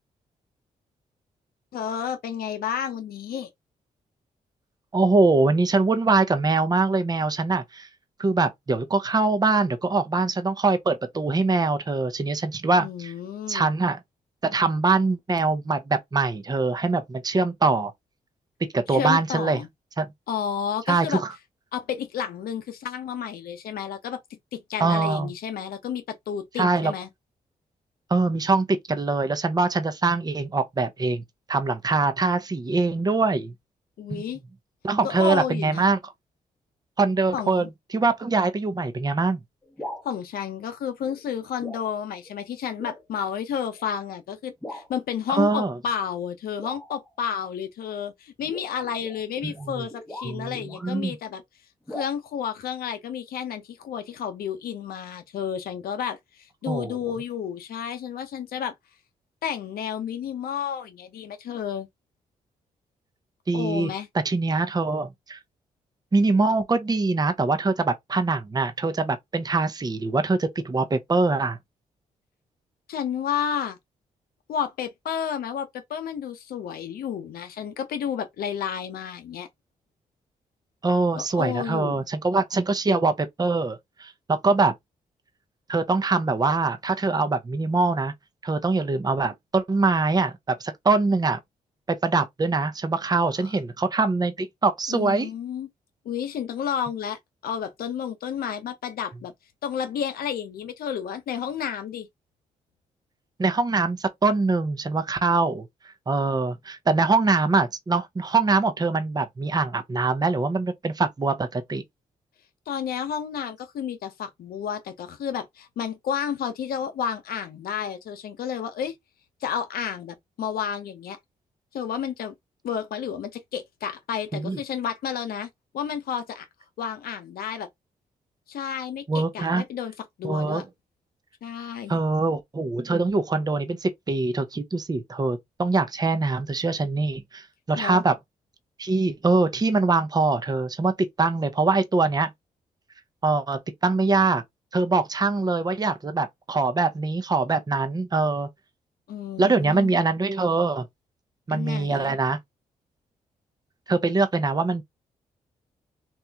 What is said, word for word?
เธอเป็นไงบ้างวันนี้โอ้โหวันนี้ฉันวุ่นวายกับแมวมากเลยแมวฉันน่ะคือแบบเดี๋ยวก็เข้าบ้านเดี๋ยวก็ออกบ้านฉันต้องคอยเปิดประตูให้แมวเธอทีนี้ฉันคิดว่าอืฉันมอ่ะจะทำบ้านแมวใหม่แบบใหม่เธอให้แบบมันเชื่อมต่อติดกับตัวเชื่อมต่อบ้านฉันเลยฉันอ๋อก็ใช่คือคือแบบเอาเป็นอีกหลังหนึ่งคือสร้างมาใหม่เลยใช่ไหมแล้วก็แบบติดติดกัเอนอะไรอย่างนี้อใช่ไหมแล้วก็มีประตูติใช่แล้ว ดใช่ไหมเออมีช่องติดกันเลยแล้วฉันว่าฉันจะสร้างเองออกแบบเองทำหลังคาทาสีเองด้วยอุ๊ยแล้วของก็โอเธอล่ะเป็นอยู่นะไงบ้างคอนโดของ เธอที่ว่าเพิ่งย้ายไปอยู่ใหม่เป็นไงบ้างของฉันก็คือเพิ่งซื้อคอนโดใหม่ใช่ไหมที่ฉันแบบเมาให้เธอฟังอ่ะก็คือมันเป็นห้เอองเปอล่าๆอ่ะเธอห้องเปล่าๆเลยเธอไม่มีอะไรเลยไม่มีเฟอร์สักชิ้นอะไรอย่างเงี้ยก็มีแต่แบบเครื่องครัวเครื่องอะไรก็มีแค่นั้นที่ครัวที่เขาบิวอินมาเธอฉันก็แบบดูโอ้ดูอยู่ใช่ฉันว่าฉันจะแบบแต่งแนวมินิมอลอย่างเงี้ยดีไหมเธอดีโอ้ไหมแต่ทีเนี้ยเธอมินิมอลก็ดีนะแต่ว่าเธอจะแบบผนังอ่ะเธอจะแบบเป็นทาสีหรือว่าเธอจะติดวอลเปเปอร์อ่ะฉันว่าวอลเปเปอร์ไหมวอลเปเปอร์มันดูสวยอยู่นะฉันก็ไปดูแบบลายๆมาอย่างเงี้ย เออก็โอสวยนะเธออยู่ฉันก็ว่าฉันก็เชียร์วอลเปเปอร์แล้วก็แบบเธอต้องทำแบบว่าถ้าเธอเอาแบบมินิมอลนะเธอต้องอย่าลืมเอาแบบต้นไม้อ่ะแบบสักต้นหนึ่งอ่ะไปประดับด้วยนะฉันว่าเข้าฉันเห็นเขาทำในติ๊กต็อกอืสวยมอุ๊ยฉันต้องลองแล้วเอาแบบต้นมงต้นไม้มาประดับแบบตรงระเบียงอะไรอย่างนี้ไหม่เธอหรือว่าในห้องน้ำดิในห้องน้ำสักต้นหนึ่งฉันว่าเข้าเออแต่ในห้องน้ำอ่ะแล้วห้องน้ำของเธอมันแบบมีอ่างอาบน้ำไหมหรือว่ามันเป็นฝักบัวปกติตอนเนี้ยห้องน้ำก็คือมีแต่ฝักบัวแต่ก็คือแบบมันกว้างพอที่จะวางอ่างได้อะเธอฉันก็เลยว่าเอ้ยจะเอาอ่างแบบมาวางอย่างเงี้ยเธอว่ามันจะเวิร์กไหมหรือว่ามันจะเกะกะไปแต่ก็คือฉันวัดมาแล้วนะว่ามันพอจะวางอ่างได้แบบใช่ไม่เกะกะเวิร์กนะไม่ไปโดนฝักบัวด้วยเวิร์ก ใช่ เธอโอ้โหเธอต้องอยู่คอนโดนี้เป็นสิบปีเธอคิดดูสิเธอต้องอยากแช่น้ำเธอเชื่อฉันนี่แล้วถ้าเนาะแบบที่เออที่มันวางพอเธอฉันว่าติดตั้งเลยเพราะว่าไอ้ตัวเนี้ยเออติดตั้งไม่ยากเธอบอกช่างเลยว่าอยากจะแบบขอแบบนี้ขอแบบนั้นเอออืแล้วเดี๋ยวนี้มันมีอันนั้นด้วยเธอมมันมีอันไหนอะไรนะเธอไปเลือกเลยนะว่ามัน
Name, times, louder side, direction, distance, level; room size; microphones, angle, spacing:
voice 1, 1.7-3.5 12.8-13.7 18.9-19.7 20.3-21.2 21.7-27.1 34.0-34.4 35.0-35.9 37.3-37.7 40.0-51.4 51.9-58.7 59.4-61.9 63.5-64.1 72.9-73.8 74.5-79.5 81.2-82.1 93.4-93.5 94.9-95.7 96.0-99.3 99.6-102.1 112.7-118.9 119.4-121.2 121.7-122.3 122.6-125.5 125.7-126.5 126.8-127.7 128.5-129.9 130.2-130.6 131.4-132.0 137.8-138.0 149.1-150.0 151.5-152.1, left 8 dB, 75° left, 0.8 m, -31 dB
voice 2, 4.9-7.9 8.2-13.1 13.5-14.0 14.4-17.9 18.7-19.6 20.0-20.1 20.9-21.3 24.8-25.3 26.6-26.9 28.1-31.2 31.5-33.5 34.1-34.2 34.8-36.0 37.0-39.4 45.3-45.7 49.4-49.8 50.2-50.6 50.8-51.2 56.7-57.0 63.5-63.9 64.2-65.4 66.1-71.6 80.8-84.7 85.7-88.1 88.4-91.4 92.0-95.3 103.4-105.7 106.1-111.8 124.3-124.6 129.1-129.6 130.2-130.6 131.9-138.1 138.8-142.3 143.2-144.4 144.7-148.5 149.4-150.9 151.5-152.4 153.9-154.8, right 3 dB, 25° right, 0.7 m, -23 dB
Flexing a Piece of Resonating Copper Sheet Metal, 39.6-40.1 41.0-41.3 41.6-41.9 42.3-42.4 42.8-43.0 43.7-43.9 44.6-44.9 45.4-45.7 46.6-47.1 48.4-51.0 51.9-52.1, left 1 dB, 5° left, 0.9 m, -40 dB
3.0 x 2.3 x 3.4 m
supercardioid pair, 60°, 15 cm